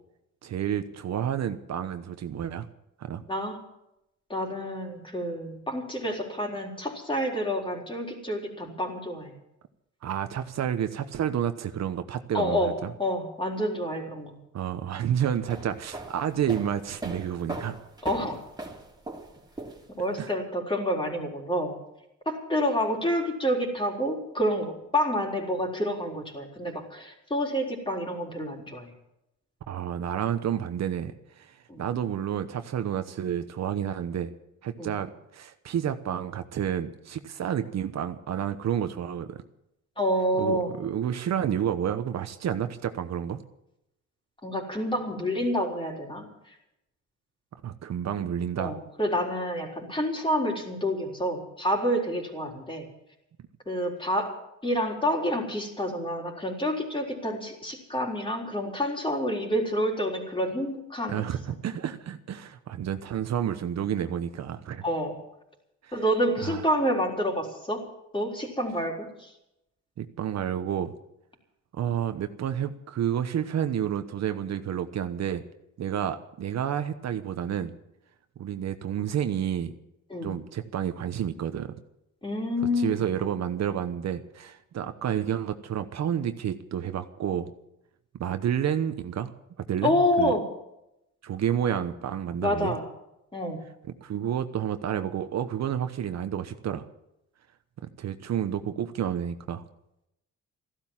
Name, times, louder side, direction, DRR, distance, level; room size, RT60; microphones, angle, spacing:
voice 1, 0.4-2.7 3.0-3.2 10.0-12.9 14.5-17.8 20.2-20.3 29.7-34.3 34.6-39.4 40.4-43.4 47.6-48.8 61.1-64.8 65.8-66.0 66.4-66.6 70.0-70.9 71.7-75.4 75.8-77.7 78.4-79.7 80.2-81.7 82.8-87.5 88.2-89.3 89.7-90.4 91.2-92.8 94.0-96.8 97.8-99.6, right 9 dB, 60° right, 9 dB, 1.1 m, -30 dB
voice 2, 4.3-9.3 12.3-12.7 13.0-14.4 18.0-18.4 20.0-21.8 22.3-28.9 31.7-31.8 34.8-34.9 40.0-40.7 44.4-46.3 48.6-52.9 53.7-54.3 54.6-61.3 64.8-65.2 65.9-67.8 68.1-69.3 80.1-80.3 82.2-83.0 89.8-90.4 92.4-92.8 93.3-93.6, equal, 15° left, 1 dB, 4.1 m, -28 dB
sound 1, 15.4-20.2, right 2 dB, 15° right, 3.2 m, -40 dB
14.5 x 12.0 x 7.4 m, 0.85 s
cardioid pair, 90°, 30 cm